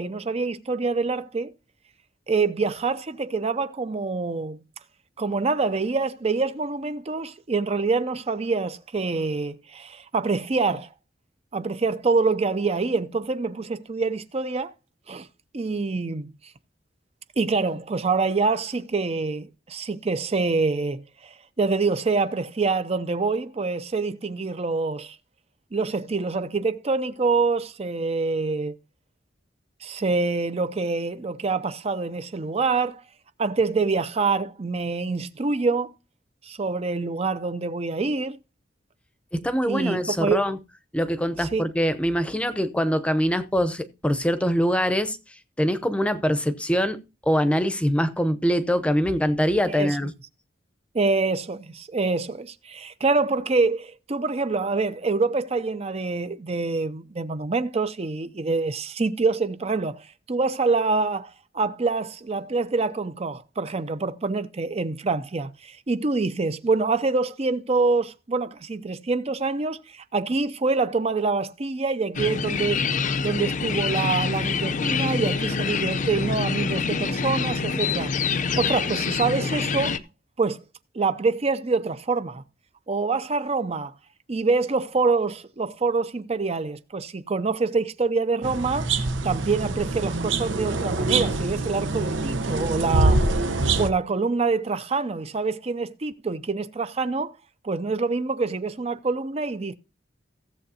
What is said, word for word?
y no sabía historia del arte, eh, viajar se te quedaba como, como nada, veías, veías monumentos y en realidad no sabías que apreciar, apreciar todo lo que había ahí. Entonces me puse a estudiar historia y, y claro, pues ahora ya sí que, sí que sé, ya te digo, sé apreciar dónde voy, pues sé distinguir los, los estilos arquitectónicos, sé, sé lo que, lo que ha pasado en ese lugar. Antes de viajar me instruyo sobre el lugar donde voy a ir. Está muy bueno Y eso, como, Ron, lo que contás, sí, porque me imagino que cuando caminás por, ci- por ciertos lugares tenés como una percepción o análisis más completo que a mí me encantaría tener. eso es. Eso es, eso es. Claro, porque tú, por ejemplo, a ver, Europa está llena de, de- de monumentos y, y de sitios. En- por ejemplo, tú vas a la a Place, la Place de la Concorde, por ejemplo, por ponerte en Francia, y tú dices, bueno, hace doscientos, bueno, casi trescientos años, aquí fue la toma de la Bastilla y aquí es donde, donde estuvo la, la guillotina y aquí se guillotinó a miles de personas, etcétera. Ostras, pues si sabes eso, pues la aprecias de otra forma. O vas a Roma y ves los foros, los foros imperiales, pues si conoces la historia de Roma, también aprecias las cosas de otra manera. Si ves el arco de Tito o la, o la columna de Trajano y sabes quién es Tito y quién es Trajano, pues no es lo mismo que si ves una columna y dices,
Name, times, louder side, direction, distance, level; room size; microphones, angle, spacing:
voice 1, 0.0-1.5 2.3-4.6 5.2-10.9 11.5-14.7 15.1-15.3 15.5-16.5 17.4-25.2 25.7-28.7 29.8-33.0 33.4-35.9 36.4-38.4 39.6-40.4 41.4-41.6 49.7-50.0 50.9-72.8 73.2-78.1 78.6-80.0 80.4-80.6 80.9-82.4 82.9-83.9 84.3-88.9 89.2-93.3 93.8-97.3 97.6-99.7, right 4 dB, 35° right, 0.5 m, -26 dB
voice 2, 39.3-40.6 40.9-45.2 45.6-47.0 47.2-50.1, equal, 5° left, 0.7 m, -23 dB
sound 1, 72.1-80.0, left 5 dB, 45° left, 0.6 m, -26 dB
sound 2, 88.4-93.9, right 2 dB, 90° right, 0.9 m, -24 dB
16.0 x 7.6 x 2.7 m
head